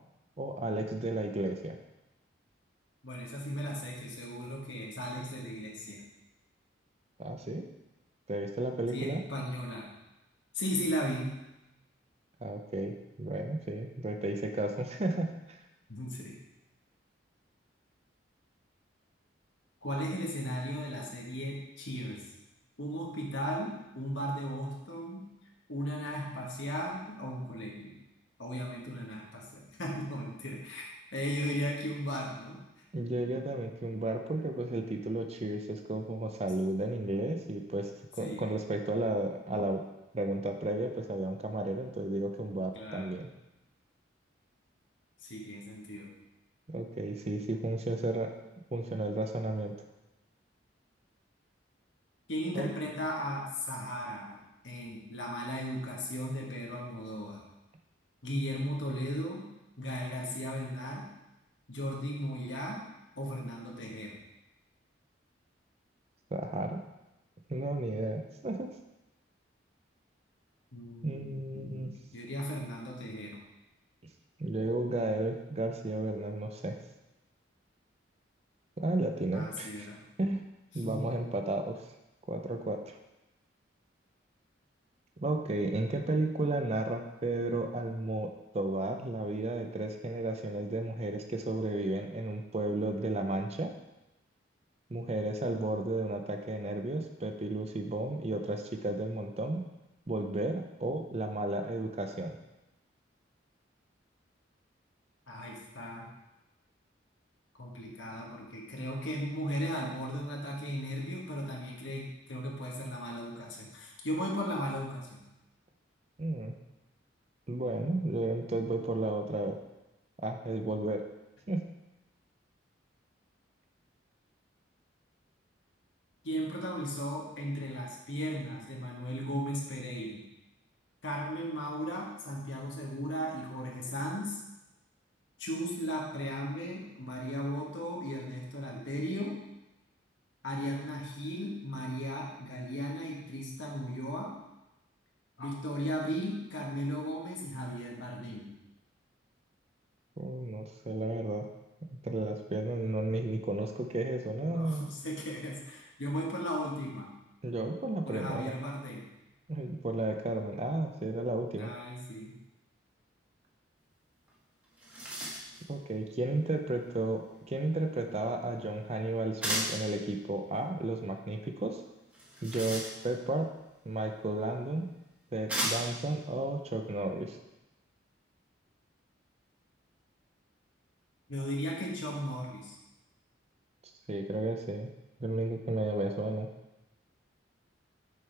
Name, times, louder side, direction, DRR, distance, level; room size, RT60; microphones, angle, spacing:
voice 1, 0.4-1.8 7.2-7.6 8.3-9.2 12.4-15.6 32.9-37.9 38.2-39.8 40.1-43.3 46.7-48.3 48.7-49.7 52.5-52.7 66.3-66.8 67.5-68.7 71.0-71.9 74.4-76.8 78.8-79.9 80.2-80.4 80.7-81.8 82.3-82.8 85.2-88.3 88.5-93.7 94.9-99.6 100.1-102.4 116.2-116.5 117.5-119.6 120.2-121.0 121.5-121.6 150.2-151.5 151.9-154.9 157.4-158.5 159.5-161.7 165.7-171.8 172.4-173.5 173.9-174.9 175.3-177.4 184.1-184.9 185.2-186.5, right 2 dB, 35° right, 4 dB, 0.6 m, -33 dB
voice 2, 3.0-6.0 8.9-9.9 10.5-11.4 15.9-16.3 19.8-22.2 22.8-25.3 25.7-28.0 28.4-30.8 31.1-32.6 38.2-38.4 42.7-43.1 45.2-46.2 52.3-57.4 58.2-59.5 59.8-61.1 61.7-62.8 63.2-64.2 70.7-73.4 79.3-80.0 80.8-81.0 105.3-106.1 107.6-115.2 126.2-130.2 131.0-134.4 135.4-139.4 140.4-144.4 145.4-148.5 154.4-157.1 158.0-159.0 161.6-162.4 181.3-182.8, equal, 80° left, -1 dB, 1.4 m, -36 dB
sound 1, 164.3-164.4 164.6-165.6 169.4-169.9 172.1-173.3 174.4-174.5 175.5-176.0, right 1 dB, 10° right, 1.3 m, -34 dB
6.5 x 5.2 x 4.5 m, 0.94 s
head